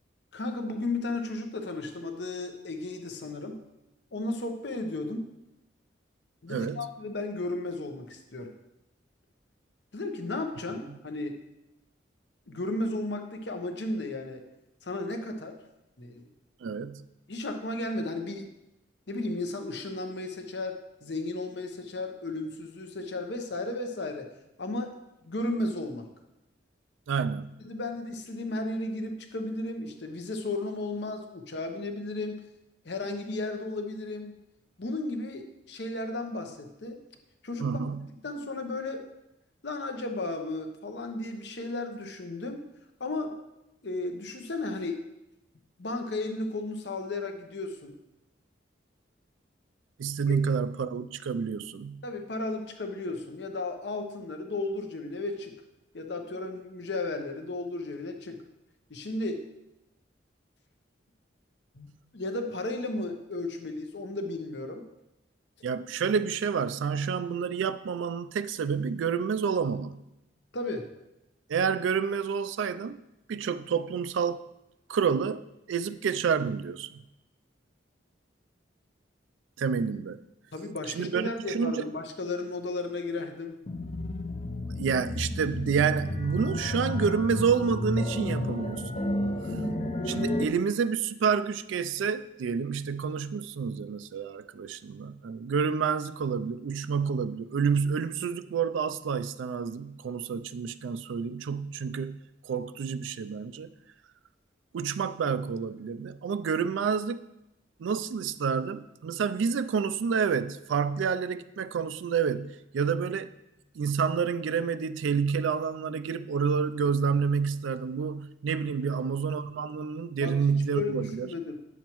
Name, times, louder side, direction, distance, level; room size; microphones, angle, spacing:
voice 1, 0.3-3.6 4.1-5.3 6.4-8.5 9.9-11.4 12.5-14.4 14.8-15.5 16.0-16.3 17.3-18.5 19.1-24.3 24.6-24.9 25.2-26.1 27.6-32.4 32.8-34.4 34.8-37.0 37.4-37.8 38.2-39.0 39.6-42.6 43.0-43.4 43.8-45.0 45.8-48.0 50.3-50.4 52.0-55.5 55.9-58.4 58.9-59.5 61.7-61.9 62.1-64.8 70.5-70.9 80.5-83.6 118.8-119.0 120.2-120.4 120.7-121.6, left 2 dB, 65° left, 0.8 m, -34 dB
voice 2, 6.5-6.9 16.6-17.1 27.1-27.6 37.6-38.1 50.0-52.0 65.6-70.0 71.5-73.0 73.3-74.4 74.9-75.4 75.7-77.0 79.6-80.2 80.9-81.9 84.8-89.0 90.0-103.7 104.7-107.2 107.8-113.3 113.8-121.3, right 6 dB, 80° right, 0.3 m, -29 dB
Underground Scare Em, 83.7-90.5, left 1 dB, 30° left, 0.5 m, -31 dB
9.5 x 7.1 x 3.0 m
head